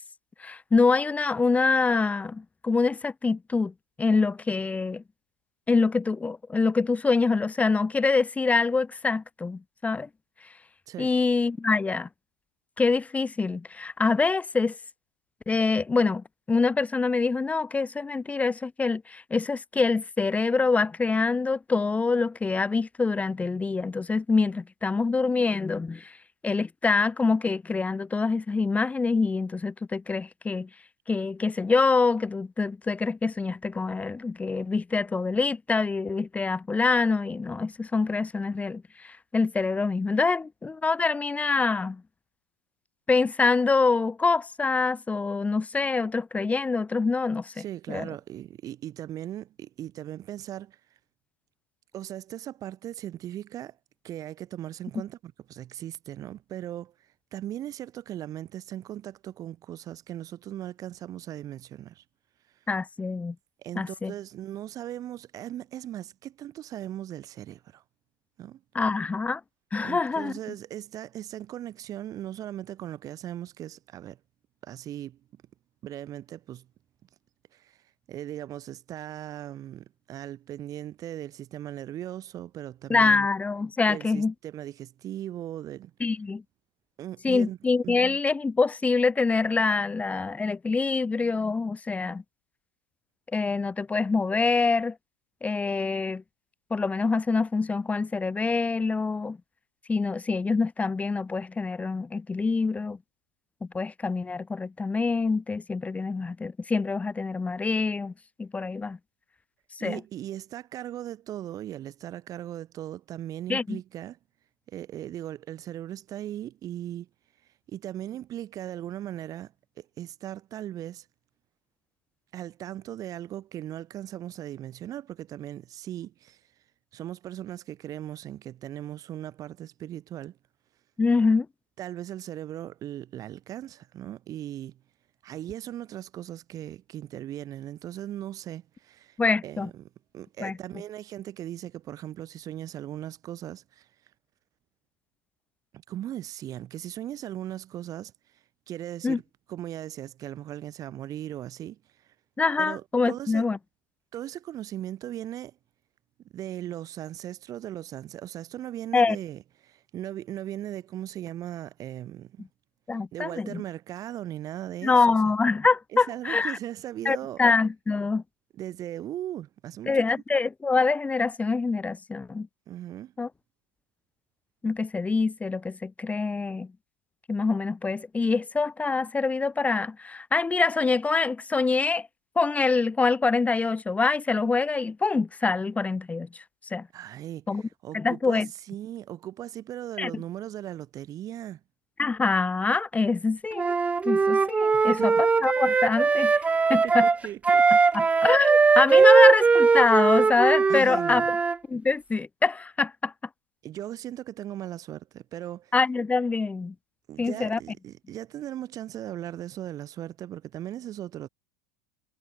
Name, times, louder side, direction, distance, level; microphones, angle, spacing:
voice 1, 0.4-3.7 4.0-5.0 5.7-10.1 11.0-12.1 12.8-14.8 15.5-26.1 26.4-30.7 31.1-42.0 43.1-48.1 62.7-63.4 63.8-64.1 68.7-69.4 69.7-70.3 82.9-84.3 86.0-86.4 87.2-92.2 93.3-94.9 95.4-96.2 96.7-99.4 99.9-103.0 103.6-108.1 108.4-109.0 109.8-110.0 113.5-113.8 131.0-131.5 139.2-139.7 140.4-140.6 149.0-149.2 152.4-153.6 158.9-159.2 162.9-163.6 164.8-166.6 167.1-168.2 169.9-172.5 173.2-173.3 174.6-176.7 177.3-182.1 182.4-186.3 186.7-186.9 187.5-187.6 187.9-188.5 190.0-190.1 192.0-193.7 194.1-196.4 196.7-197.1 197.9-201.2 201.7-203.1 205.7-206.7 207.2-207.6, left 4 dB, 15° left, 1.9 m, -25 dB
voice 2, 47.6-50.8 51.9-53.8 54.0-62.0 63.6-67.8 68.4-68.6 69.8-74.2 74.6-75.2 75.8-76.7 77.5-77.8 78.1-83.3 83.9-85.9 87.0-87.6 87.8-88.2 109.8-114.2 114.7-117.1 117.7-121.1 122.3-126.4 126.9-130.4 131.8-134.8 135.2-139.2 139.4-143.9 145.7-148.1 148.7-149.2 149.5-152.1 152.6-153.4 154.1-155.6 156.3-162.5 163.1-165.2 165.9-167.4 168.5-170.2 172.7-173.1 186.9-191.6 194.7-195.1 196.7-198.1 199.0-199.1 200.7-201.3 203.6-205.7 207.1-211.3, right 12 dB, 40° right, 5.2 m, -38 dB
Wind instrument woodwind instrument, 193.6-201.6, right 4 dB, 15° right, 0.5 m, -20 dB
hypercardioid pair, 95°, 9 cm